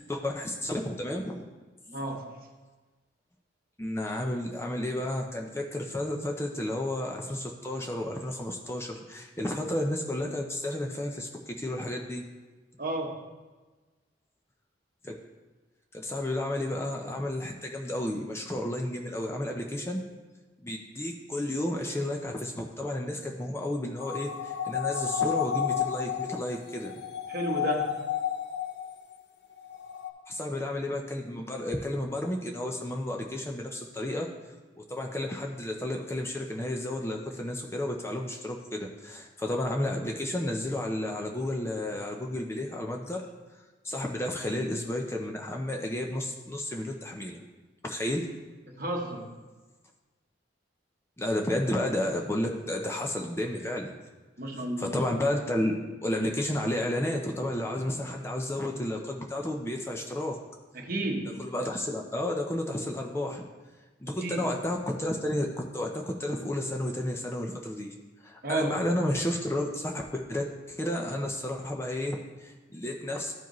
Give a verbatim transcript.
تمام. اه إن عامل عامل ايه بقى، كان فاكر فترة فترة اللي هو ألفين وستاشر و2015، الفترة اللي الناس كلها كانت بتستخدم فيها فيسبوك كتير والحاجات دي. اه فاكر كان صاحبي ده عمل ايه بقى، عمل حتة جامدة قوي، مشروع اونلاين جامد قوي، عمل ابلكيشن بيديك كل يوم عشرين لايك على الفيسبوك. طبعا الناس كانت مهمة قوي بان هو ايه، ان انا انزل صورة واجيب ميتين لايك مية لايك كده. حلو ده. صاحبي ده عمل ايه بقى، كلم مبر- كلم مبرمج ان هو يصمم له ابلكيشن بنفس الطريقه، وطبعا كلم حد اللي طلب، كلم شركه ان هي تزود لايكات للناس وكده وبيدفع لهم اشتراك وكده. فطبعا عامل ابلكيشن نزله على على جوجل، على جوجل بلاي، على المتجر. صاحبي ده في خلال اسبوعين كان من اهم جايب نص نص مليون تحميل، متخيل؟ بتهزر. لا ده بجد بقى، ده بقول لك ده, ده حصل قدامي فعلا. ما شاء الله. فطبعا بقى انت ال- والابلكيشن عليه اعلانات، وطبعا لو عاوز مثلا حد عاوز يزود اللايكات بتاعته بيدفع اشتراك. ده اكيد. كله بقى تحصيل، اه ده كله تحصيل ارباح. انت كنت انا اكيد. وقتها كنت انا في تانية، كنت وقتها كنت انا في اولى ثانوي تانية ثانوي الفتره دي. انا بعد اه انا ما شفت الراجل صاحب ده كده، انا الصراحه بقى ايه، لقيت نفسي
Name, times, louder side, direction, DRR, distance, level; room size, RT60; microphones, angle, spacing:
voice 1, 0.1-1.5 1.9-2.0 3.8-12.2 15.0-15.1 15.9-20.0 20.6-26.9 30.3-34.3 34.8-43.2 43.8-47.4 47.8-48.3 51.2-53.9 54.8-60.4 61.4-63.4 64.0-67.9 68.2-73.3, left 1 dB, 15° left, 1 dB, 0.5 m, -32 dB
voice 2, 1.9-2.5 12.8-13.3 27.3-28.0 48.7-49.3 54.4-54.9 60.7-61.4 64.2-64.5 68.4-68.8, right 2 dB, 50° right, 1 dB, 1.0 m, -33 dB
sound 1, 24.0-29.1 29.6-30.1, left 9 dB, 60° left, 0.6 m, -31 dB
13.0 x 4.8 x 3.0 m, 1.3 s
head